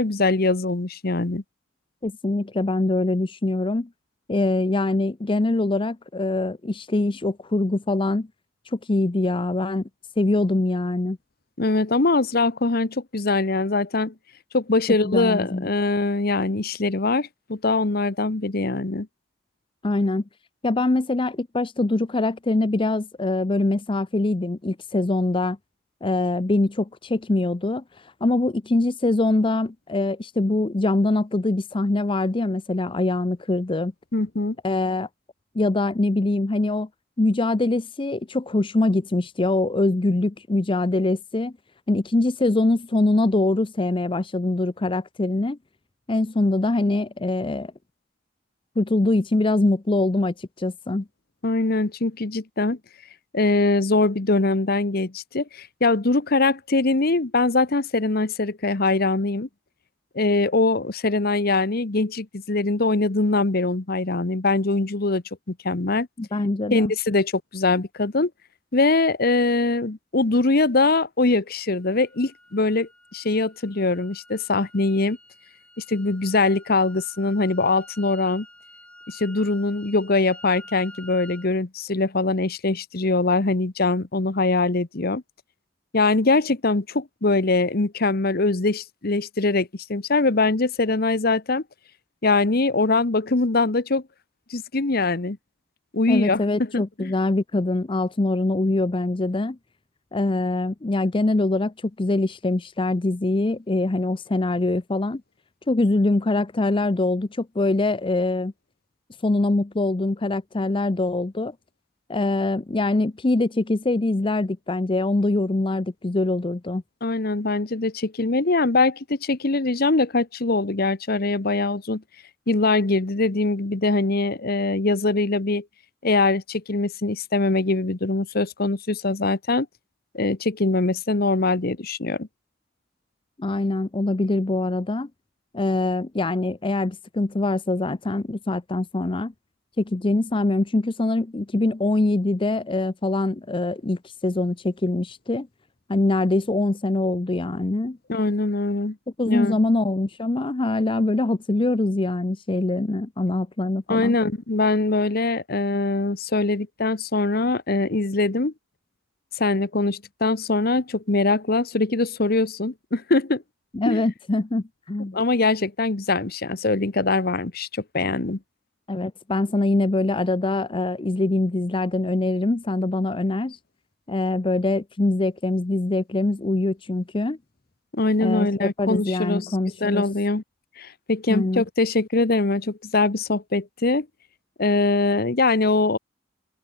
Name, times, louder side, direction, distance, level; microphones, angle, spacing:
voice 1, 0.0-1.4 11.6-14.1 14.5-19.1 34.1-34.6 51.4-52.8 53.3-59.5 60.1-66.1 66.7-68.3 68.7-75.2 75.9-78.5 79.1-85.2 85.9-91.6 92.2-94.0 94.5-95.4 95.9-96.4 96.7-97.1 117.0-122.0 122.5-125.6 126.0-129.7 130.1-132.3 148.1-149.0 149.2-149.6 153.9-158.5 159.3-163.4 163.9-164.0 165.1-168.4 177.9-179.5 179.8-180.4 180.8-184.1 184.6-186.0, left 3 dB, 55° left, 1.1 m, -22 dB
voice 2, 2.0-3.9 4.3-8.3 8.7-9.8 10.2-11.2 15.0-15.7 19.8-20.2 20.6-25.6 26.0-33.9 34.6-35.1 35.5-36.9 37.2-41.5 41.9-45.6 46.1-47.7 48.8-51.1 66.2-66.9 96.1-99.6 100.1-105.2 105.7-108.5 109.2-111.5 112.1-116.8 133.4-135.1 135.5-139.3 139.8-145.5 145.9-148.0 149.2-154.2 163.7-165.2 168.9-173.6 174.1-177.4 178.2-180.0 181.3-181.6, left 2 dB, 25° left, 0.5 m, -23 dB
sound 1, 71.8-81.5, left 1 dB, 5° left, 3.9 m, -48 dB
head